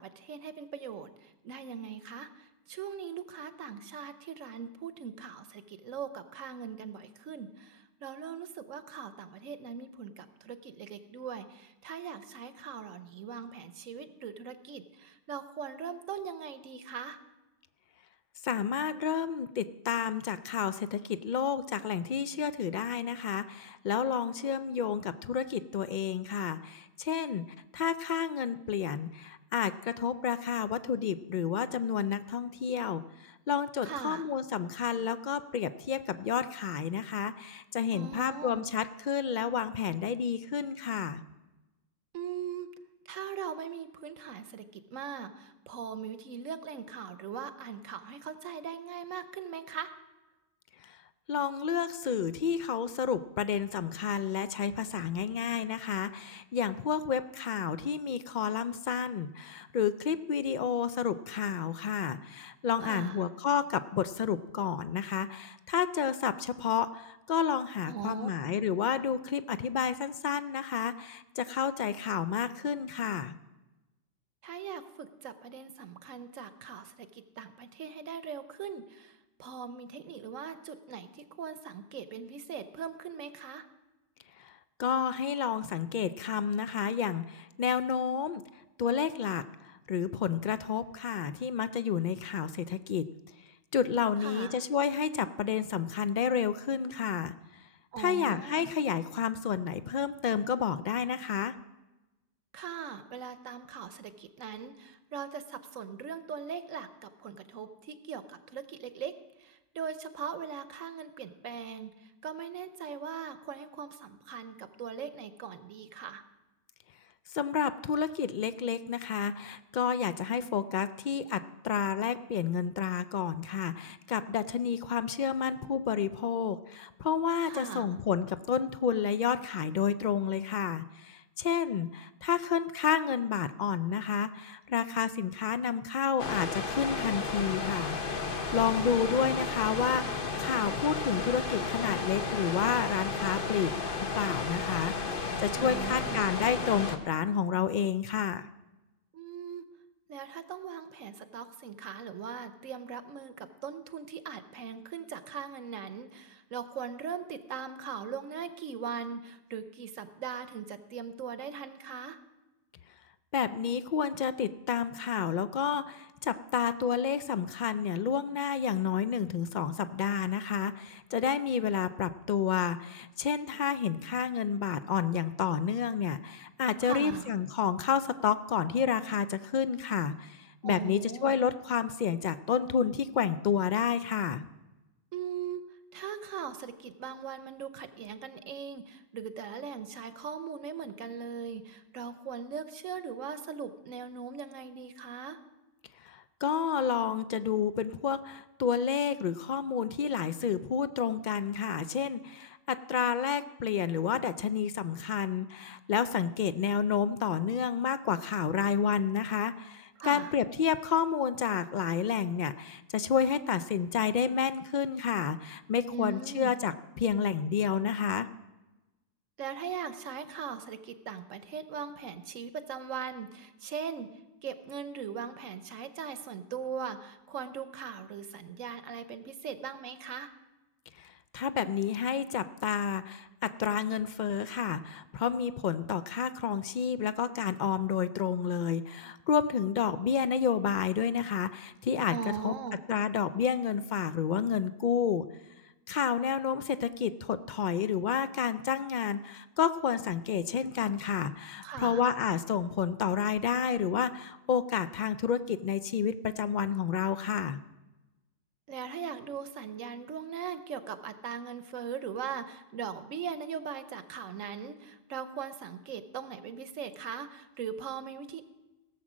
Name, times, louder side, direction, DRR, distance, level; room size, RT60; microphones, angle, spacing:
voice 1, 0.0-17.2 33.8-34.3 37.9-38.6 42.1-42.7 43.1-49.9 62.8-63.2 67.8-68.3 74.4-83.6 94.2-94.7 97.9-98.7 102.5-116.2 127.5-127.9 145.5-146.3 149.1-149.7 150.1-162.2 176.8-177.3 180.6-181.4 185.1-185.6 185.9-195.4 210.0-210.3 215.9-216.5 219.4-230.3 242.1-242.8 251.6-252.0 258.7-268.4, right 7 dB, 90° right, 11 dB, 1.2 m, -40 dB
voice 2, 18.4-27.4 27.7-41.2 50.9-51.0 51.3-73.4 84.4-84.5 84.8-88.4 88.8-89.4 89.9-93.1 93.7-97.3 98.0-101.5 117.3-138.2 138.5-143.7 144.2-148.5 163.3-184.4 196.0-218.3 231.0-242.2 242.4-242.5 242.9-245.3 245.9-257.6, left 8 dB, 70° left, 13 dB, 0.4 m, -30 dB
sound 1, 136.2-147.0, left 4 dB, 45° left, 1.1 m, -33 dB
17.0 x 7.4 x 6.1 m, 1.0 s
omnidirectional pair, 1.3 m